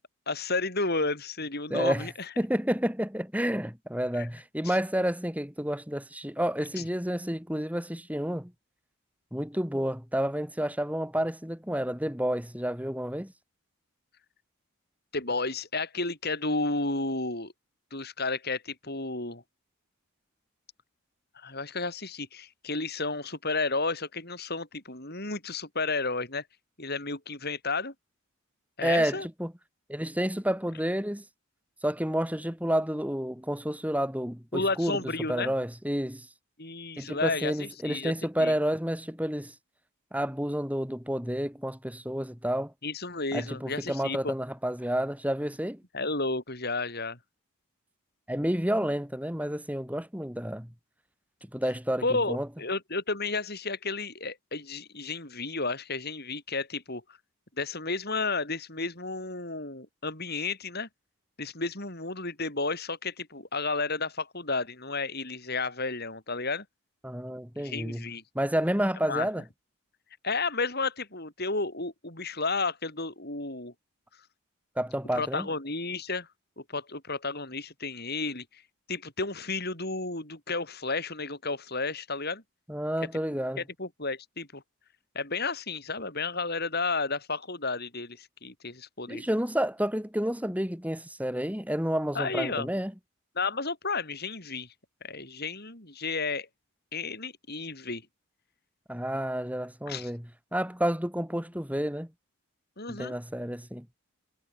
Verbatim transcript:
A série do ano seria o nome. É. É verdade. E mais sério assim, o que que tu gosta de assistir? Ó, esses dias eu assi- inclusive assisti uma muito boa. Tava vendo se eu achava uma parecida com ela, The Boys. Já viu alguma vez? The Boys é aquele que é do. Dos caras que é tipo. Ah, eu acho que eu já assisti. Que eles são super-heróis, só que eles não são, tipo, muito super-heróis, né? Ele é meio que inventado. É É, essa? tipo, eles têm superpoderes, só que mostra tipo o lado, do- como se fosse o lado O lado escuro dos sombrio, né? super-heróis. Isso. E Isso, tipo é, assim, já eles, eles assisti, já têm assisti. super-heróis, mas tipo, eles abusam do, do poder com as pessoas e tal. Isso Aí mesmo, tipo, já fica assisti, pô. maltratando a rapaziada. Já viu isso aí? É louco, já, já. É meio violenta, né? Mas assim, eu gosto muito da, tipo, da história que Pô, conta. eu, eu também já assisti aquele é, é Gen Gen V, eu acho que é Gen V, que é tipo dessa mesma, desse mesmo ambiente, né? Desse mesmo mundo de The Boys, só que é tipo a galera da faculdade, não é eles já velhão, tá ligado? Ah, Gen entendi. V. Mas é a mesma É massa. rapaziada? É a mesma, tipo, tem o, o, o bicho lá, aquele do, o, Capitão o Pátria, né? protagonista, o, pro- o protagonista tem ele. Tipo, tem um filho do, do que é o Flash, o negão que é o Flash, tá ligado? Que Ah, é tô tipo, que é ligado. tipo Flash, tipo, é bem assim, sabe? É bem a galera da, da faculdade deles que tem esses Ixi, poderes. eu não sa... Tu acredita que eu não sabia que tinha essa série aí? É no Amazon Aí, Prime ó, também, é? na Amazon Prime, Gen V. É Gen, G E N I V. Ah, geração V. Ah, por causa do composto V, né? Que tem Uhum. na série, assim.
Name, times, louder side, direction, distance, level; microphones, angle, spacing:
voice 1, 0.3-2.3 4.2-4.3 4.6-4.8 6.8-6.9 15.1-17.5 17.9-19.4 21.3-26.4 26.8-27.9 28.8-29.3 34.5-35.5 36.6-38.1 38.4-38.5 42.8-44.3 45.9-47.2 52.0-57.0 57.6-60.9 61.4-66.6 67.6-68.2 69.1-69.3 70.2-73.7 75.1-76.3 76.6-78.6 78.9-82.4 83.6-84.6 85.1-89.2 92.1-92.7 93.4-94.7 95.0-96.5 96.9-98.0 99.9-100.1 102.8-103.2, left 3 dB, 45° left, 7.9 m, -32 dB
voice 2, 1.7-8.5 9.3-13.3 28.8-29.5 29.9-31.2 31.8-35.0 35.3-36.3 37.0-39.5 40.1-42.7 43.3-45.8 48.3-50.7 51.5-52.5 67.0-68.1 68.4-69.4 74.8-75.5 82.7-83.6 89.1-92.9 98.9-100.3 100.5-102.1 102.9-103.9, equal, 5° right, 7.1 m, -30 dB
head